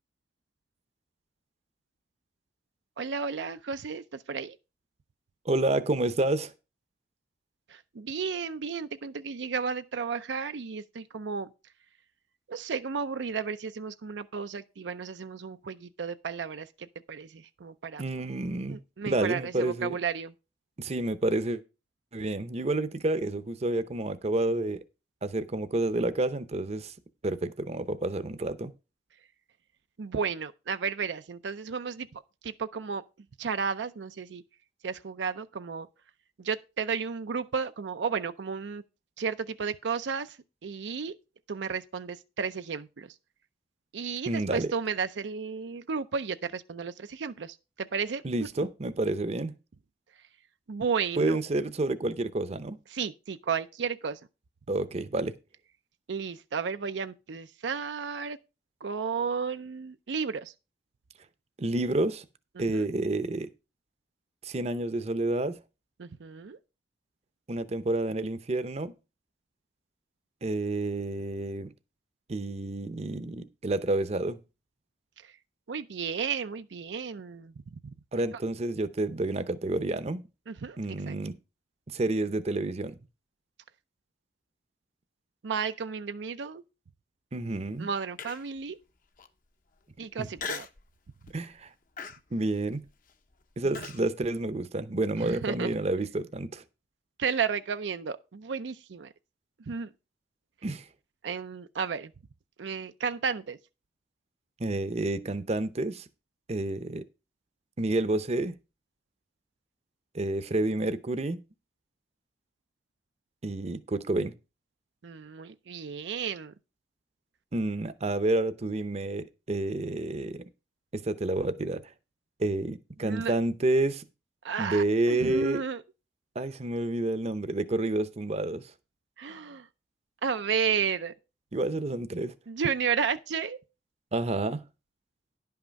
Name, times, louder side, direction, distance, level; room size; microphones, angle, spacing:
voice 1, 3.0-4.6 7.7-11.5 12.5-18.0 18.7-20.3 30.0-33.0 33.4-34.4 34.8-35.9 36.4-38.8 39.2-40.4 40.6-41.2 41.5-43.1 43.9-48.2 50.7-51.4 52.9-54.2 56.1-58.4 58.8-60.5 62.6-62.9 66.0-66.6 75.2-75.4 75.7-77.5 80.5-80.8 81.1-81.2 85.4-86.6 87.8-88.8 90.0-90.7 95.2-95.7 97.2-99.1 99.6-99.9 101.2-102.1 102.6-103.6 115.0-116.5 123.0-123.3 124.4-125.8 129.2-129.7 130.2-131.1 132.5-133.6, right 6 dB, 80° right, 0.5 m, -33 dB
voice 2, 5.4-6.5 18.0-18.8 19.1-20.0 20.8-21.6 22.1-24.8 25.2-26.9 27.2-28.7 44.3-44.7 48.2-49.5 51.2-52.8 54.7-55.3 61.6-62.2 62.6-63.5 64.4-65.6 67.5-68.9 70.4-71.7 72.3-74.4 78.1-80.2 80.8-81.4 81.9-83.0 87.3-87.9 90.2-90.3 91.3-91.7 92.3-92.8 93.6-96.6 100.6-100.8 104.6-106.1 106.5-107.0 107.8-108.6 110.1-111.4 113.4-114.3 117.5-120.4 120.9-121.8 122.4-124.0 124.6-125.6 126.3-128.7 131.5-132.3 134.1-134.6, right 2 dB, 35° right, 0.7 m, -29 dB
Human voice, 88.2-88.6 89.2-89.3 90.4-90.8 91.3-91.5 92.0-94.0, left 5 dB, 50° left, 0.8 m, -39 dB
11.0 x 5.8 x 5.2 m
head